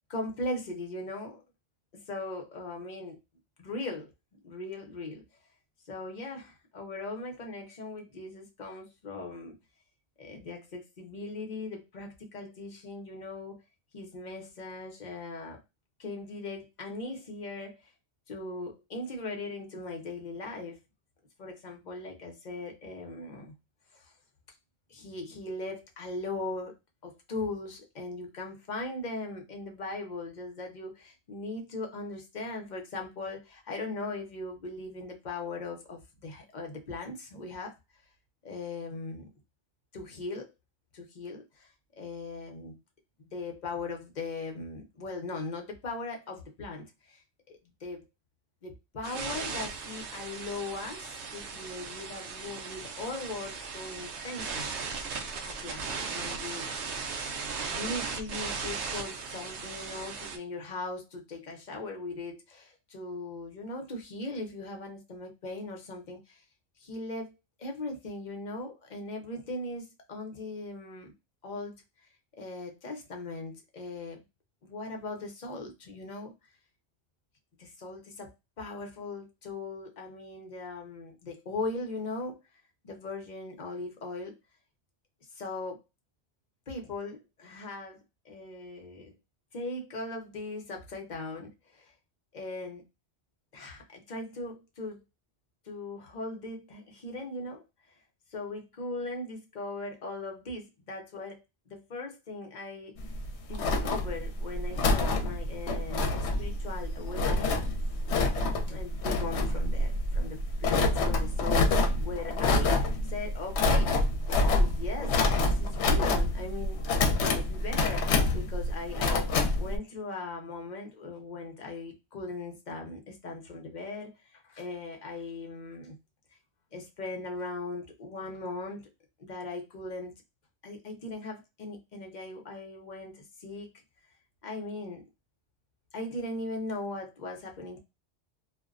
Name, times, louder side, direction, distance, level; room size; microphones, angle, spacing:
voice 1, 0.1-1.4 2.1-3.2 3.6-4.1 4.4-5.2 5.9-9.6 10.2-13.6 13.9-15.6 16.0-17.9 18.3-20.8 21.4-23.5 23.9-24.1 24.9-26.7 27.0-37.7 38.4-39.2 39.9-40.5 40.9-41.7 42.0-42.8 43.2-47.2 47.5-48.0 48.6-54.7 55.4-56.7 57.7-66.4 66.8-71.1 71.4-71.8 72.4-74.2 74.6-76.3 77.6-82.4 82.8-84.4 85.3-85.8 86.7-89.1 89.5-91.9 92.3-92.8 93.5-95.0 95.7-97.6 98.3-103.0 103.5-107.6 108.7-111.7 112.0-113.9 114.2-116.8 117.3-119.3 119.6-126.0 126.7-128.9 129.2-130.1 130.6-133.7 134.4-135.0 135.9-137.8, left 2 dB, 50° left, 0.7 m, -39 dB
sound 1, 49.0-60.4, right 5 dB, 90° right, 0.9 m, -37 dB
Old car seat creaking, 103.0-119.8, left 2 dB, 80° left, 0.9 m, -27 dB
2.6 x 2.1 x 2.4 m
omnidirectional pair, 1.1 m